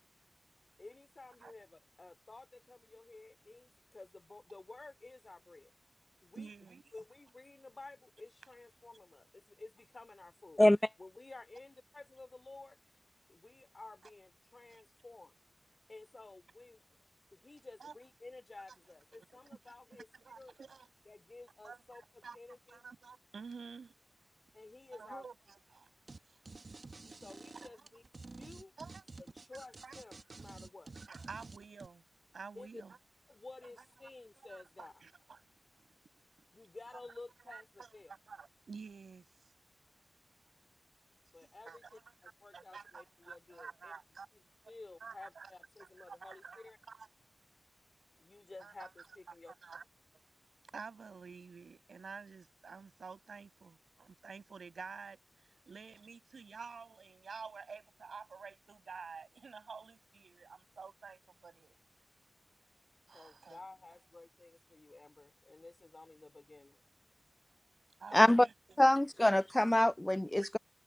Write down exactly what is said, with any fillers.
Anytime you have a, a thought that comes in your head, means because the the word is our bread. We, mm-hmm. we when we read the Bible, it's transforming us. It's, it's becoming our food. Amen. When we are in the presence of the Lord, we are being transformed. And so when He just re-energizes us, it's something about His Spirit that gives us so much energy. Mm-hmm. And He is our. So He just needs you to trust Him no matter what. I will. I will. What it seems, says God. You gotta look past the veil. Yes. But everything has worked out to make you look good. If you still have the baptism of the Holy Spirit, you just have to stick in your heart. I believe it. And I just, I'm so thankful. I'm thankful that God led me to y'all and y'all were able to operate through God in the Holy Spirit. I'm so thankful for that. So God has great things for you, Amber, and this is only the beginning. Amber, tongue's gonna come out when it's gonna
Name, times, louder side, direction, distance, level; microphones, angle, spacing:
voice 1, 0.8-5.7 6.2-6.5 6.9-10.6 11.0-12.8 13.3-15.3 15.9-16.8 17.3-20.1 20.4-20.5 21.1-22.0 22.3-22.8 24.5-25.2 27.2-28.0 28.4-28.7 29.2-30.9 32.5-32.8 33.3-34.9 36.5-37.7 37.9-38.1 41.3-41.8 42.2-43.9 44.7-46.8 48.2-49.5 63.1-66.8, left 2 dB, 45° left, 2.5 m, -53 dB
voice 2, 6.3-6.8 14.7-14.8 17.8-18.0 19.3-19.6 19.9-20.9 21.6-21.8 22.2-23.9 24.9-25.9 26.3-26.4 27.6-27.8 28.8-29.0 29.5-30.0 30.9-32.0 32.3-33.0 33.8-34.1 34.4-35.4 36.9-37.0 37.5-39.2 41.7-44.3 45.0-45.5 45.8-47.1 48.6-49.1 49.5-49.8 50.7-55.2 55.7-61.8 63.1-63.6 68.0-68.9 70.4-70.5, right 5 dB, 80° right, 5.5 m, -50 dB
sound 1, 26.1-26.2 26.5-31.9, right 3 dB, 50° right, 1.2 m, -50 dB
voice 3, 68.1-68.5 68.8-70.6, left 1 dB, 15° left, 0.3 m, -25 dB
cardioid pair, 55°, 0 cm